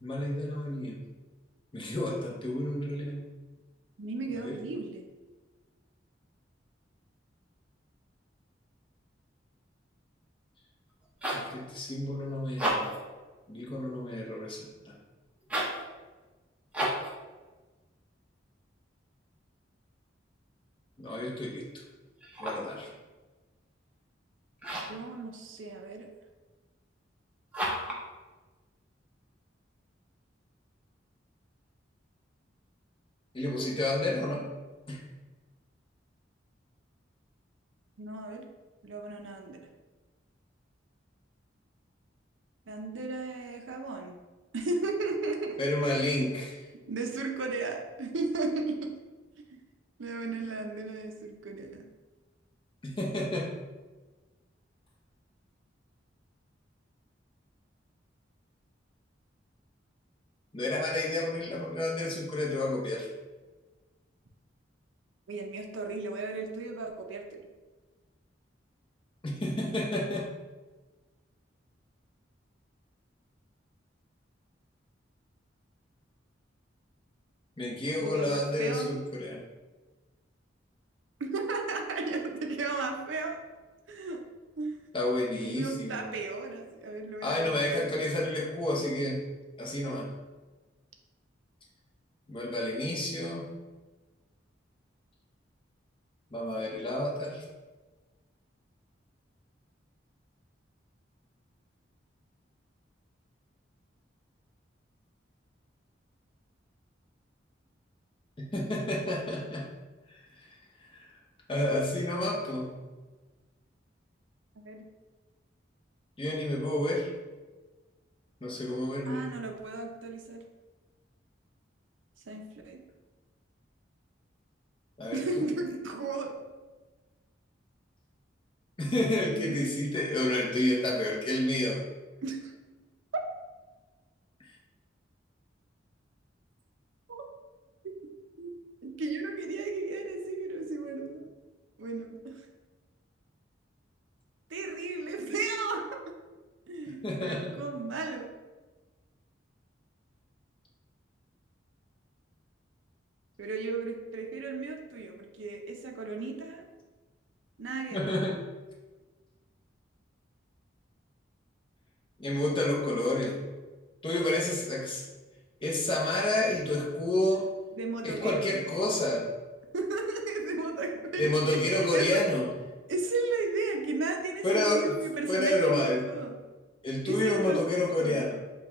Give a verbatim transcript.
Ma la idea no venía. Me quedó bastante bueno en realidad. A mí me A quedó ver, horrible. es que este símbolo no me el icono no me representa. No, yo estoy listo. Guardar. No, no sé, a ver. ¿Y le pusiste bandera o no? No, a ver, le voy a poner una bandera. Bandera de Japón. Permalink. De Sur Corea. Le voy a poner la bandera de Sur Corea. No era mala idea ponerla porque la bandera de Sur Corea te va a copiar. Oye, el mío está horrible, voy a ver el tuyo para copiártelo. Me quedo con la bandera de Sur Corea. Ya te quedó más feo. Está buenísimo. No está peor. A ver, lo Ay, no me deja actualizar el escudo, así que así nomás. Vuelve al inicio. Vamos a ver el avatar. Así nomás, pues. A ver. Yo ya ni me puedo ver. No sé cómo verme. Ah, no lo puedo actualizar. Seinfeld. A ver. ¿Qué te hiciste? Bueno, el tuyo está peor que el mío. Que yo no quería que quedara así, pero sí, bueno. Bueno. ¡Terrible, feo! Con malo. Pero yo prefiero el mío al tuyo, porque esa coronita, nada que ver. Y me gustan los colores. Tuyo parece es Samara y tu escudo es cualquier cosa. de, motoquero. de motoquero coreano. Esa es la idea, que nada tiene fuera, sentido que fuera de broma. El tuyo es un motoquero coreano.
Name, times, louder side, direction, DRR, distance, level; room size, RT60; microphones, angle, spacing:
voice 1, 0.0-1.0 1.7-3.2 4.4-4.5 11.3-12.8 13.5-14.9 21.0-21.6 22.4-22.9 33.3-34.5 34.9-35.0 45.6-46.5 52.8-53.5 60.5-63.1 69.2-70.3 77.6-79.4 84.9-86.1 87.2-89.2 89.6-90.1 92.3-93.5 96.3-97.4 108.4-109.7 111.5-112.8 116.2-117.1 118.4-119.2 125.0-125.4 128.8-131.8 147.0-147.6 157.9-158.4 162.2-163.4 164.0-165.0 165.6-167.5 168.0-169.2 171.2-172.5 174.4-174.9 175.3-176.1 176.8-178.3, left 1 dB, 30° left, -3 dB, 0.7 m, -30 dB
voice 2, 4.0-5.1 24.9-26.1 38.0-38.5 38.8-39.6 42.7-44.2 44.5-45.6 46.9-48.9 49.5-49.6 50.0-51.9 65.3-67.4 78.0-78.9 81.2-83.4 83.9-84.2 84.6-84.8 85.4-87.9 114.6-114.9 119.1-120.4 122.3-122.8 125.1-126.3 129.3-129.7 132.2-132.4 133.1-133.2 137.1-137.2 137.8-137.9 138.4-138.5 138.8-141.3 141.8-142.4 144.5-146.0 146.7-148.3 153.4-156.6 157.6-158.1 167.7-168.6 169.7-172.2 172.9-176.4 177.0-178.3, right 3 dB, 85° right, 3 dB, 0.5 m, -35 dB
sound 1, 10.9-11.5 12.5-13.1 15.4-15.8 16.7-17.2 22.2-22.8 24.6-25.0 27.5-28.0, right 1 dB, 5° right, 0.6 m, -32 dB
5.2 x 2.3 x 3.0 m, 1.3 s
head